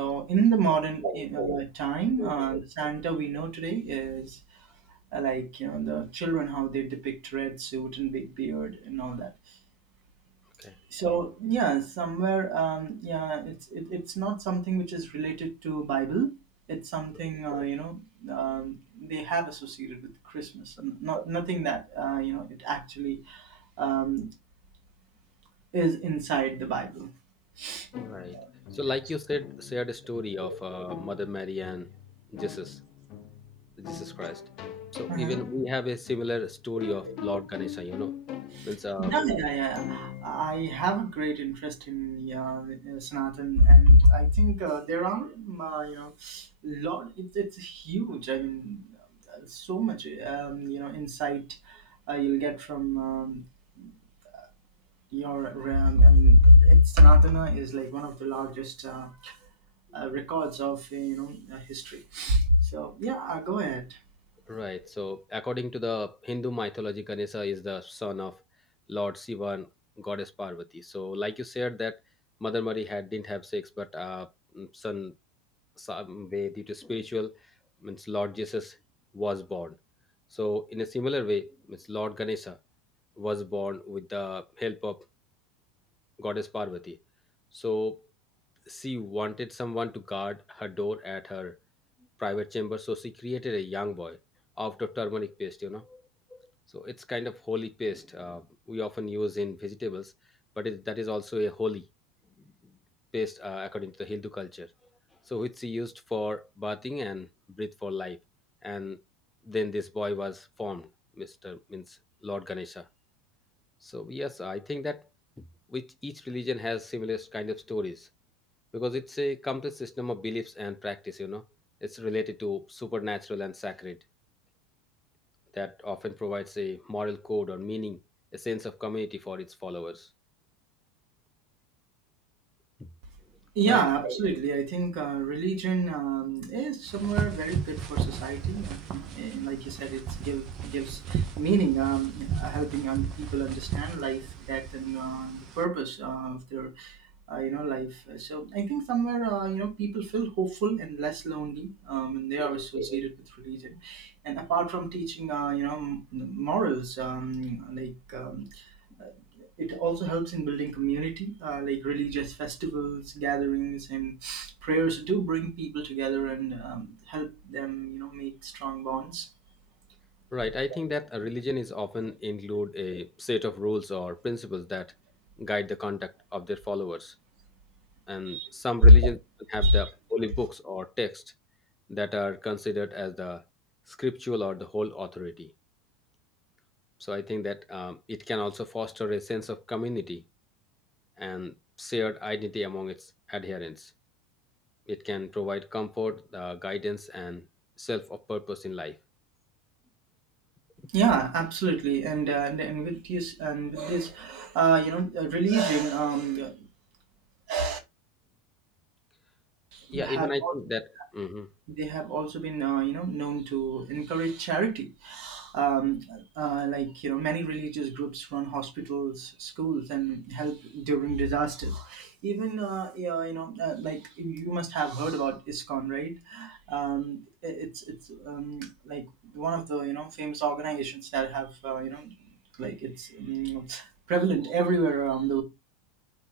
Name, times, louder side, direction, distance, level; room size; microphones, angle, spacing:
voice 1, 0.0-4.4 5.1-9.6 10.9-16.3 16.7-24.3 25.7-27.1 27.6-27.9 28.3-28.5 30.4-30.6 35.1-35.4 38.5-38.7 39.0-48.9 49.3-53.4 53.8-53.9 55.1-59.4 59.9-64.0 133.6-147.0 147.3-158.7 159.0-169.3 178.3-178.5 178.8-178.9 179.6-179.9 200.9-206.7 207.5-207.8 209.7-210.5 211.8-232.1 232.6-235.4, right 2 dB, 60° right, 1.9 m, -27 dB
sound 1, 27.9-41.5, left 9 dB, 50° left, 0.6 m, -41 dB
voice 2, 27.9-28.4 28.7-31.9 32.3-32.8 33.8-34.4 34.9-38.2 38.6-39.1 64.5-68.4 68.9-69.7 70.0-72.0 72.4-74.3 74.5-75.1 75.8-77.4 77.8-78.8 79.1-79.8 80.3-82.6 83.2-85.0 86.2-87.0 87.5-88.1 88.7-91.6 92.2-94.2 94.6-96.0 96.3-96.4 96.7-100.1 100.6-101.9 103.1-104.7 105.3-107.3 107.6-108.2 108.6-109.0 109.5-110.9 111.2-112.0 112.2-112.9 113.8-115.0 115.7-118.1 118.7-121.4 121.8-124.0 125.5-128.0 128.3-130.1 133.7-133.8 152.4-152.7 170.3-174.9 175.4-177.1 178.1-179.2 179.5-181.2 181.9-183.4 183.9-185.5 187.0-190.2 191.2-193.9 194.9-197.5 197.8-199.0 209.9-210.9 211.1-211.5, left 2 dB, 10° left, 0.3 m, -33 dB
sound 2, 136.9-145.6, right 7 dB, 45° right, 0.8 m, -34 dB
3.8 x 2.7 x 3.8 m
supercardioid pair, 115°, 0 cm